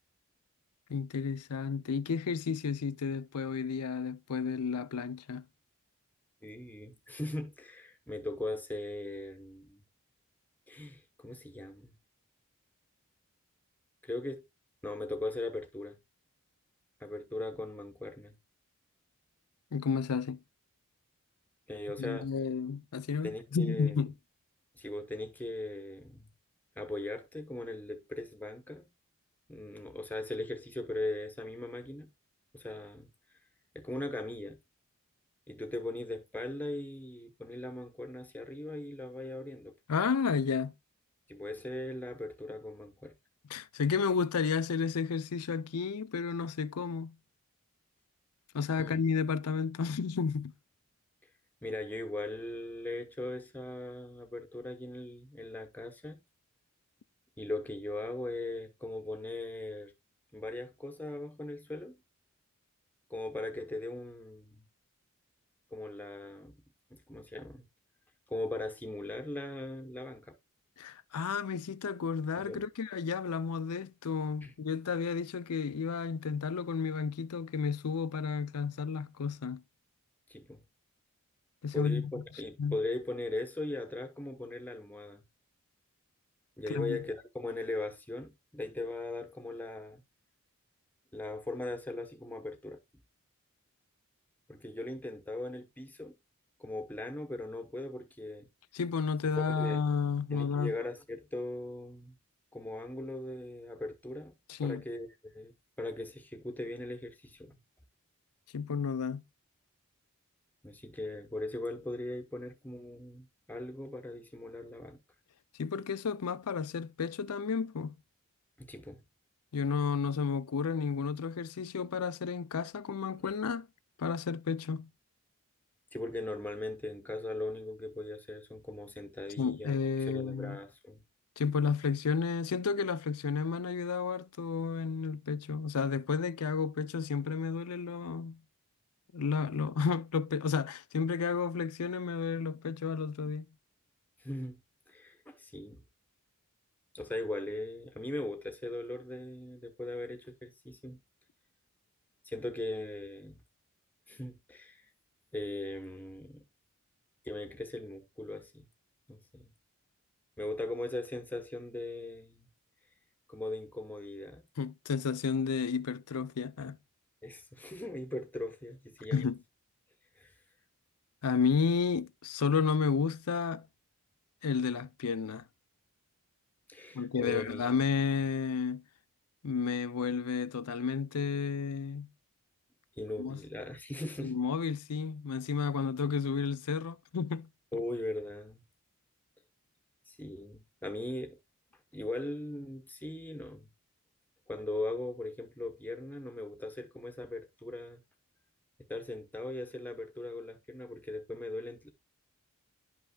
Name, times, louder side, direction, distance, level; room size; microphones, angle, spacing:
voice 1, 0.9-5.4 19.7-20.4 22.0-24.1 39.9-40.7 43.5-47.2 48.5-50.5 70.8-79.6 81.6-82.2 82.6-82.8 86.7-87.0 98.7-100.7 104.5-104.8 108.5-109.2 115.6-117.9 119.5-123.7 124.0-124.9 129.4-130.6 131.4-138.4 139.1-143.5 164.6-166.8 169.1-169.4 171.2-173.7 174.4-175.4 176.9-178.8 179.4-182.1 183.2-183.4 184.2-187.5, left 5 dB, 90° left, 0.5 m, -32 dB
voice 2, 6.4-9.8 10.7-11.9 14.0-14.4 14.8-16.0 17.0-18.3 21.7-22.3 23.2-24.0 24.8-26.3 26.8-28.9 29.5-32.1 32.5-33.1 33.7-34.6 35.5-39.7 41.3-43.1 48.8-49.0 51.6-56.2 57.4-59.9 60.3-62.0 63.1-64.7 65.7-66.6 66.9-67.7 68.3-70.3 72.4-72.6 74.4-74.5 80.3-80.6 81.7-85.2 86.6-90.0 91.1-92.8 94.5-96.1 96.6-98.5 99.4-99.8 100.3-102.2 102.5-104.4 104.6-107.6 110.6-115.0 118.6-119.0 125.9-129.8 130.1-131.0 144.2-144.6 144.9-145.8 146.9-151.0 152.2-153.4 154.1-154.9 155.3-156.4 157.2-158.7 159.1-159.5 160.4-162.5 163.3-164.4 167.2-169.3 170.2-170.3 176.7-177.8 183.0-184.4 187.7-188.6 190.1-191.4 191.9-193.7 194.5-198.0 198.9-201.9, left 2 dB, 10° left, 0.9 m, -39 dB
11.0 x 5.6 x 2.3 m
head